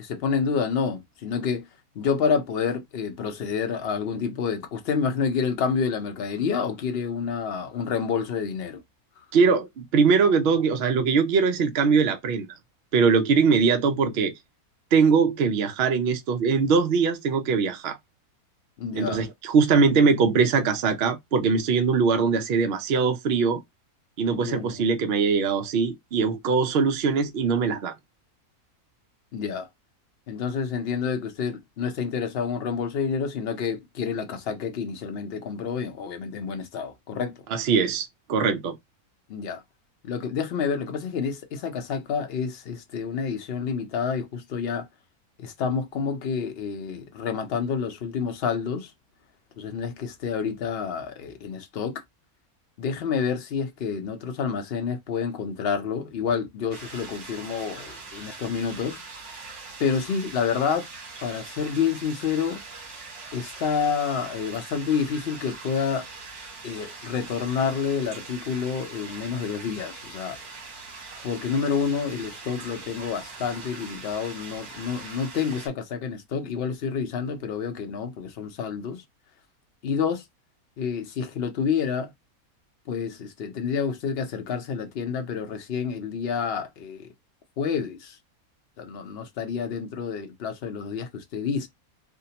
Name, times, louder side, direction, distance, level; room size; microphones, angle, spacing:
voice 1, 0.0-1.7 1.9-8.8 18.8-19.2 24.3-24.8 29.3-29.7 30.3-37.4 39.3-39.6 40.0-44.9 45.4-48.9 49.6-52.0 52.8-59.0 59.8-60.9 61.2-62.6 63.3-66.1 66.6-70.4 71.2-79.0 79.8-80.2 80.8-82.1 82.9-87.1 87.6-88.2 88.8-91.7, left 6 dB, 55° left, 0.7 m, -28 dB
voice 2, 9.3-12.5 12.9-14.3 14.9-18.0 19.0-23.6 24.2-27.9 37.5-38.8, right 5 dB, 60° right, 0.7 m, -22 dB
sound 1, 56.7-75.7, right 3 dB, 80° right, 1.5 m, -42 dB
3.6 x 2.1 x 2.8 m
omnidirectional pair, 1.6 m